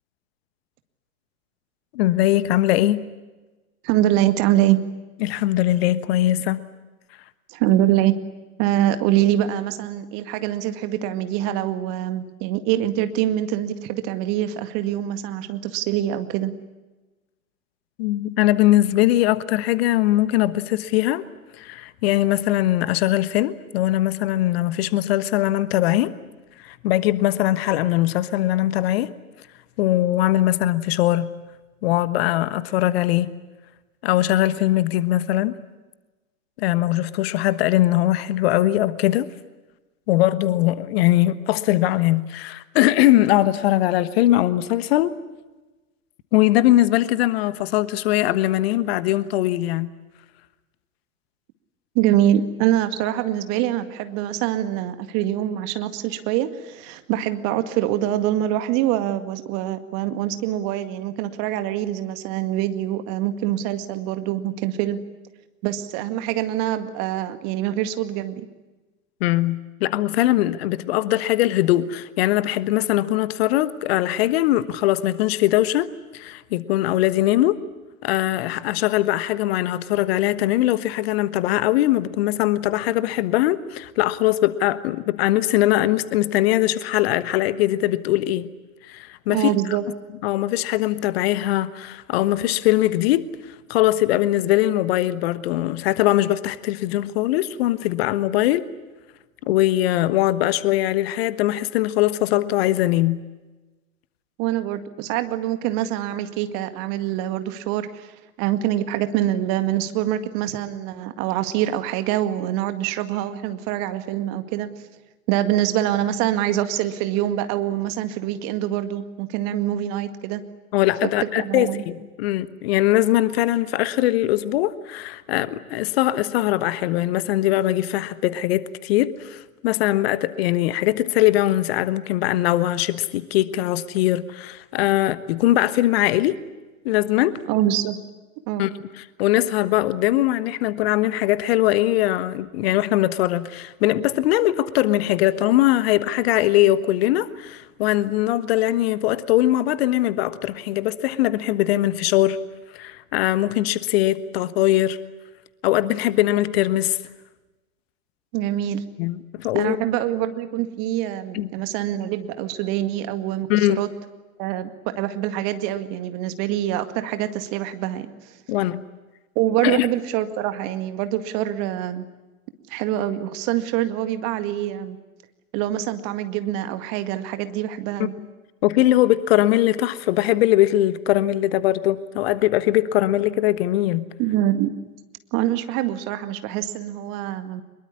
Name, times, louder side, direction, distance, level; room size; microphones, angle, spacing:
voice 1, 1.9-3.0 5.2-6.7 18.0-21.2 21.5-26.1 26.6-29.1 29.8-31.3 31.8-33.3 34.0-35.5 36.6-39.3 40.1-45.1 46.3-49.9 69.2-77.6 78.0-88.5 88.9-89.5 90.2-93.3 93.7-98.6 99.5-103.2 120.7-136.4 136.8-137.4 138.6-152.4 152.7-155.0 155.6-157.0 159.0-159.8 161.3-161.5 163.5-163.8 168.5-168.8 169.6-169.9 178.2-178.3 178.6-184.1, left 15 dB, 45° left, 1.3 m, -21 dB
voice 2, 3.8-4.9 7.5-8.2 8.6-16.5 52.0-65.0 65.6-68.5 89.3-89.8 104.4-108.1 108.4-114.7 115.3-120.4 121.2-121.8 137.5-138.0 138.5-138.7 158.3-158.8 159.5-163.9 164.4-168.1 169.4-172.0 172.7-175.0 175.5-178.1 184.2-184.7 185.3-187.6, right 12 dB, 40° right, 2.0 m, -24 dB
24.0 x 22.5 x 9.8 m
figure-of-eight pair, 100°, 42 cm